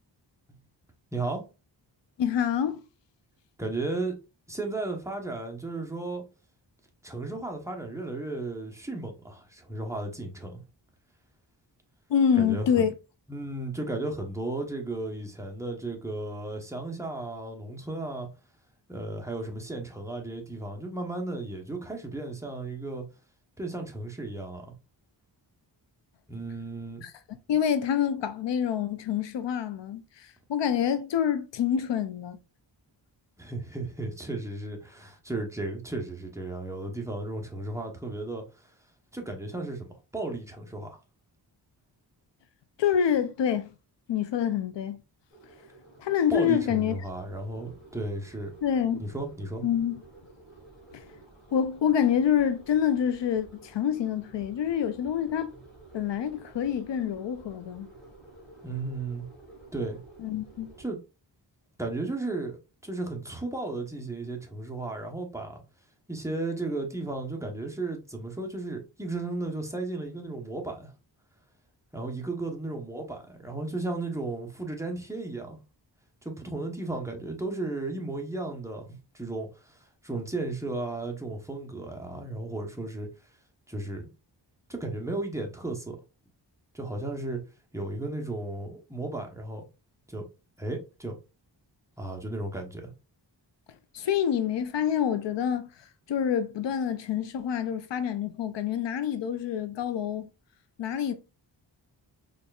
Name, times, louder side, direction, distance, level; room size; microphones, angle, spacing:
voice 1, 1.1-1.4 3.6-4.2 4.5-6.2 7.0-10.6 12.3-12.9 13.3-18.3 18.9-23.1 23.6-24.7 26.3-27.0 33.4-38.7 39.1-41.0 46.3-48.5 49.0-49.6 58.6-59.3 59.7-60.0 60.8-61.0 61.8-65.6 66.1-70.9 71.9-75.6 76.2-83.1 83.7-84.1 84.7-86.0 86.7-87.4 87.7-89.6 90.1-90.2 90.6-91.1 92.0-92.9, right 2 dB, 5° right, 0.9 m, -34 dB
voice 2, 2.2-2.8 12.1-12.9 27.0-27.1 27.5-32.4 42.8-43.7 44.1-45.0 46.0-46.9 48.6-49.1 49.6-50.0 50.9-51.0 51.5-55.5 55.9-57.9 60.2-60.7 93.9-95.7 96.1-100.3 100.8-101.1, left 8 dB, 75° left, 0.5 m, -27 dB
sound 1, 45.3-60.9, right 2 dB, 25° left, 2.3 m, -52 dB
4.2 x 3.2 x 2.4 m
wide cardioid pair, 95°, 44 cm